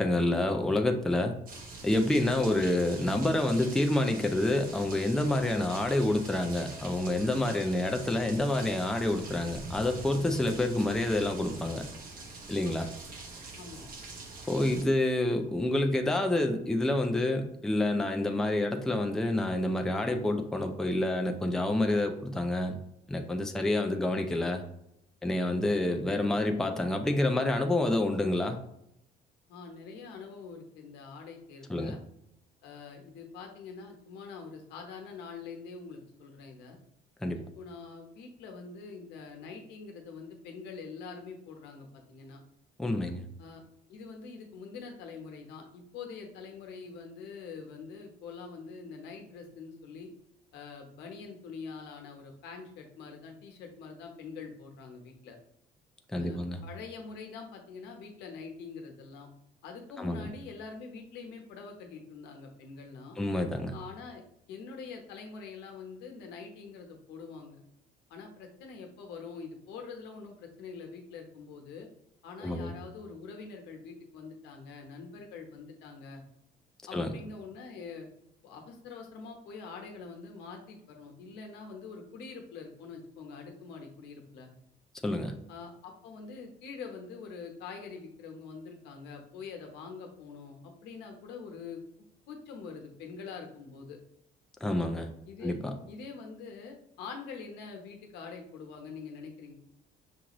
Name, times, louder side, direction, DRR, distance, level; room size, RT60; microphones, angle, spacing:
voice 1, 0.0-1.3 1.8-11.8 12.5-12.9 14.5-22.8 23.1-24.6 25.2-28.6 31.7-32.0 37.2-37.4 42.8-43.2 56.1-56.6 60.0-60.3 63.2-63.7 72.4-72.7 76.9-77.1 85.0-85.3 94.6-95.1 95.4-95.7, left 1 dB, 5° left, 4 dB, 0.4 m, -28 dB
sound 1, 1.5-14.8, right 3 dB, 55° right, 1.0 m, -44 dB
voice 2, 13.6-13.9 29.5-32.0 32.6-36.8 37.3-42.4 43.4-43.6 43.9-50.1 50.5-55.4 56.2-59.3 59.6-63.2 63.7-64.2 64.5-67.6 68.1-71.9 72.2-76.2 76.9-78.1 78.4-84.5 85.5-91.8 92.3-94.0 95.3-95.6 95.9-99.5, left 5 dB, 85° left, 3 dB, 0.9 m, -45 dB
5.9 x 2.4 x 3.0 m, 0.78 s
cardioid pair, 110°, 17 cm